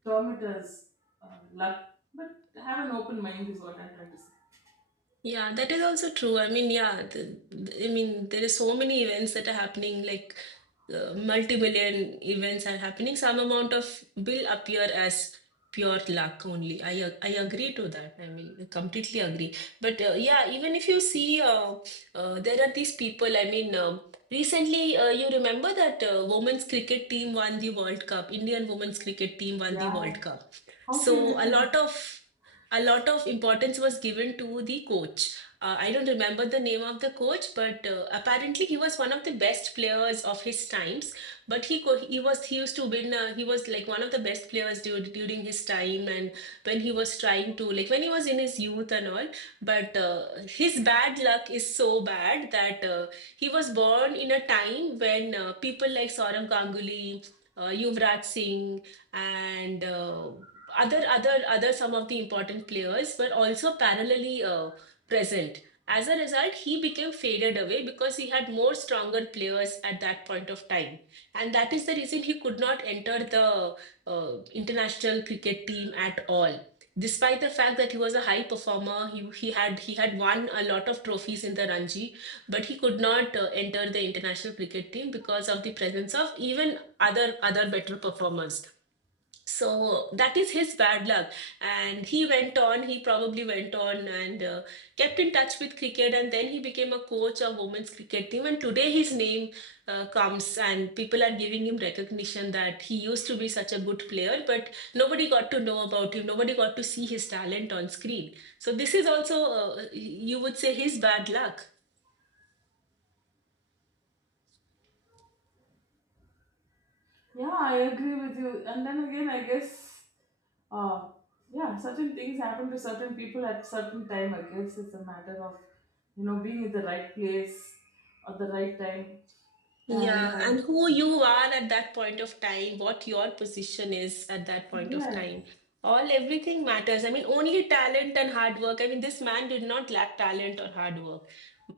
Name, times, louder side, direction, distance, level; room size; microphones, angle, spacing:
voice 1, 0.0-0.8 1.2-1.8 2.1-4.3 29.7-30.2 30.9-31.7 32.5-32.6 38.1-38.3 60.0-60.2 60.4-60.8 75.8-76.0 117.3-120.0 120.7-121.1 121.5-125.6 126.2-127.8 128.2-129.2 129.9-130.5 134.7-135.3, right 1 dB, 15° right, 2.5 m, -33 dB
voice 2, 5.2-10.6 10.9-15.3 15.7-24.0 24.3-30.4 31.0-32.2 32.7-57.2 57.6-64.7 65.1-65.5 65.9-76.6 77.0-88.6 89.5-111.7 129.9-135.4 135.8-141.7, right 3 dB, 70° right, 1.9 m, -28 dB
17.5 x 10.0 x 5.4 m
head